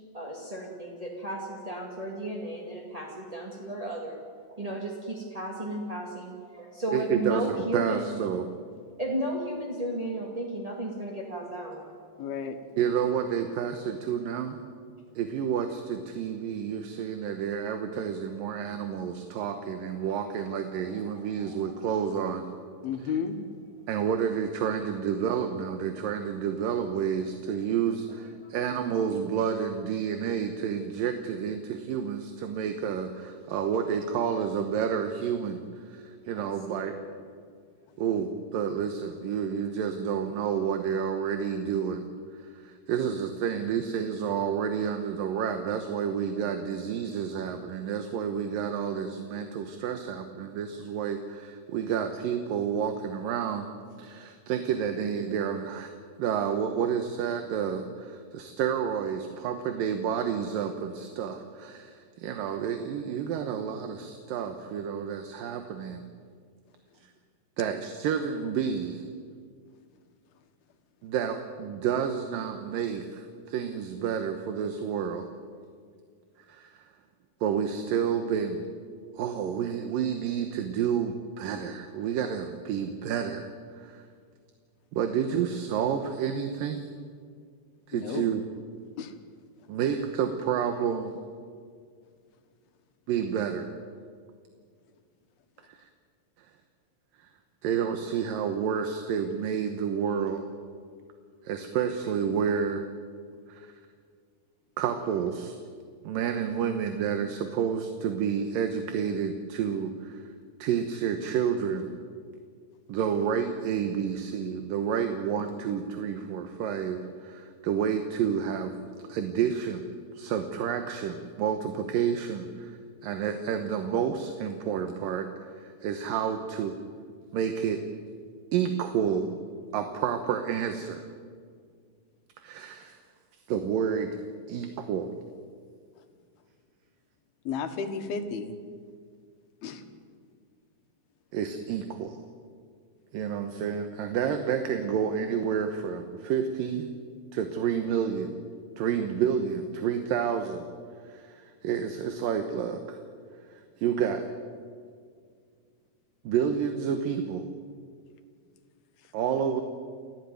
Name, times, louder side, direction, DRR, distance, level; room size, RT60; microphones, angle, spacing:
voice 1, 0.1-4.2 4.5-8.2 9.0-11.9 19.5-19.6 19.9-20.4 20.7-21.9 28.4-28.5 36.3-36.5 36.8-37.1, right 1 dB, 15° right, -2 dB, 1.4 m, -34 dB
voice 2, 6.9-8.5 12.8-14.6 15.2-22.5 23.9-37.0 38.0-42.1 42.3-53.7 54.0-55.9 56.2-66.0 67.6-69.1 71.0-75.3 76.5-76.8 77.4-78.6 79.1-84.0 84.9-86.8 87.9-88.4 89.7-91.2 93.1-93.7 95.7-95.9 97.6-100.5 101.4-102.8 103.5-103.7 104.8-105.6 106.0-110.3 110.6-112.0 112.9-118.7 119.1-119.9 120.1-126.8 127.3-127.8 128.5-129.3 129.7-131.1 132.4-133.0 133.5-134.2 134.5-135.1 141.3-142.2 143.1-146.9 147.3-148.4 148.8-150.7 151.0-153.0 153.5-154.3 156.2-157.5 159.1-159.6, right 7 dB, 75° right, 7 dB, 2.7 m, -30 dB
voice 3, 12.2-12.6 22.8-23.4 87.9-88.3 89.0-89.1 137.5-138.6 139.6-139.8 159.0-159.1, left 6 dB, 85° left, 7 dB, 3.4 m, -32 dB
29.5 x 14.0 x 9.4 m, 2.1 s
omnidirectional pair, 4.3 m